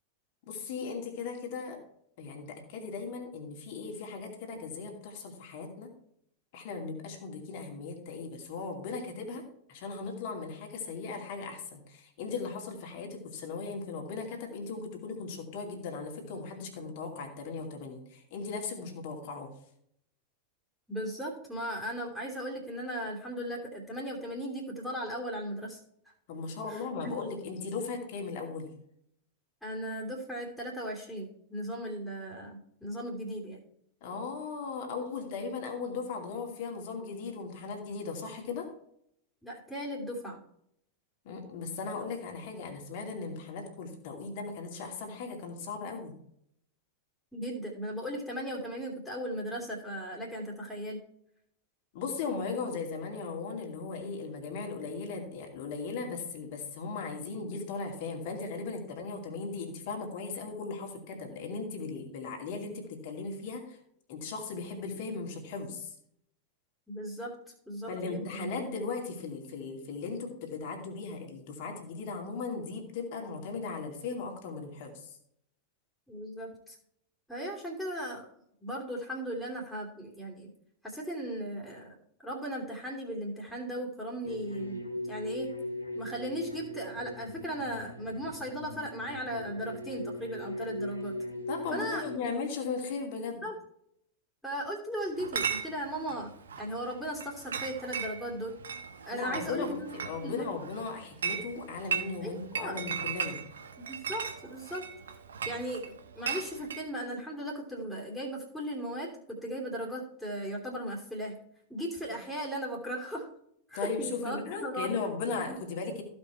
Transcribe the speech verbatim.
بصي انت كده كده يعني تأكدي دايما ان في ايه، في حاجات كده جزية بتحصل في حياتنا احنا ما بنبقاش مدركين اهميتها ايه، بس هو ربنا كاتبها عشان هنطلع من حاجة سيئة لحاجة احسن. انت اللي حصل في حياتك وفي ثانوية يمكن ربنا كتب، انت ممكن تكوني كنت شطوره جدا على فكرة ومحدش كان متوقع ال تمانية وتمانين، انت نفسك مش متوقعاه. بالظبط، ما انا عايزه اقول لك ان انا الحمد لله ال تمانية وتمانين دي كنت طالعه الاول على المدرسه. طب ما شاء الله، ما بقول لك انت دفعة كام الاول؟ انا دفعه تلاتة وعشرين، نظام ال- النظام الجديد يعني. اه اول تقريبا اول دفعة اتغير فيها نظام جديد وامتحانات جديدة، صح كده؟ لا، تالت دفعه. مم، بس انا هقول لك على حاجه، انا سمعت ان امتحاناتكم في التوقيت ده ما كانتش احسن حاجه، كانت صعبه قوي. جدا، ما انا بقول لك تمانية وتمانين كنت اول مدرسه، فلك ان تتخيلي. بصي هم رجعوا زي زمان يا روان، اللي هو ايه المجاميع القليله يعني القليله، بس بس هم عايزين جيل طالع فاهم، فانت غالبا ال تمانية وتمانين دي انت فاهمه كويس قوي كل حرف اتكتب، لان انت بال- بالعقليه اللي انت بتتكلمي فيها انت شخص بيحب الفهم مش الحفظ. بالظبط بالظبط كده. فالامتحانات دلوقتي في ال في ال في اللي انتوا بت- بتعدوا بيها الدفعات الجديده عموما دي بتبقى معتمده على الفهم اكتر من الحفظ. بالظبط، فهي عشان كده برضو الحمد لله انا ح- يعني حسيت ان ربنا امتحني بالامتحان ده وكرمني. يعني ايه، ما خلانيش جبت على على فكره انا مجموع صيدله فرق معايا على درجتين تقريبا او ثلاث درجات. طب ربنا ما فانا بيعملش غير الخير بجد. فقلت لوالدتي، قلت لها يا ماما يعني هو ربنا استخسر فيا الثلاث درجات دول. انا لا عايزه اقول ربنا، لك ان انا في ربنا البيت. ربنا حكمته اعلى مني ومنك واعلى من كلنا. بالظبط بالظبط. يعني معلش في الكلمة، أنا الحمد لله كنت م- جايبة في كل المواد، كنت جايبة درجات آه، يعتبر مقفلاه. جيت في الأحياء اللي أنا بكرهها طيب شوفي بقى، سقطت كأن درجات. ربنا خدي بالك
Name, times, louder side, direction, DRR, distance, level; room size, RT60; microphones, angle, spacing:
voice 1, 0.4-1.8 2.2-5.9 6.5-9.4 9.7-19.5 26.3-28.7 34.0-38.7 41.2-46.1 51.9-63.8 64.1-65.9 67.9-75.2 91.5-93.5 99.1-103.4 113.7-116.0, left 4 dB, 50° left, 3 dB, 2.5 m, -37 dB
voice 2, 20.9-25.8 26.7-27.2 29.6-33.6 39.4-40.4 47.3-51.0 66.9-67.3 67.7-68.5 76.1-76.8 77.3-78.3 78.6-80.5 80.8-82.0 82.2-85.6 86.0-91.2 91.7-92.3 93.4-93.5 94.4-96.3 96.6-98.5 99.1-99.9 100.2-100.5 102.2-102.8 103.9-104.9 105.4-111.4 111.7-113.3 113.7-114.9 115.5-115.6, equal, ahead, -4 dB, 2.8 m, -37 dB
sound 1, 84.2-92.2, left 1 dB, 85° left, 2.0 m, -39 dB
Chatter / Chink clink, 95.2-106.9, right 7 dB, 65° right, 1.1 m, -37 dB
15.0 x 5.3 x 4.5 m, 0.72 s
figure-of-eight pair, 90°, 0 cm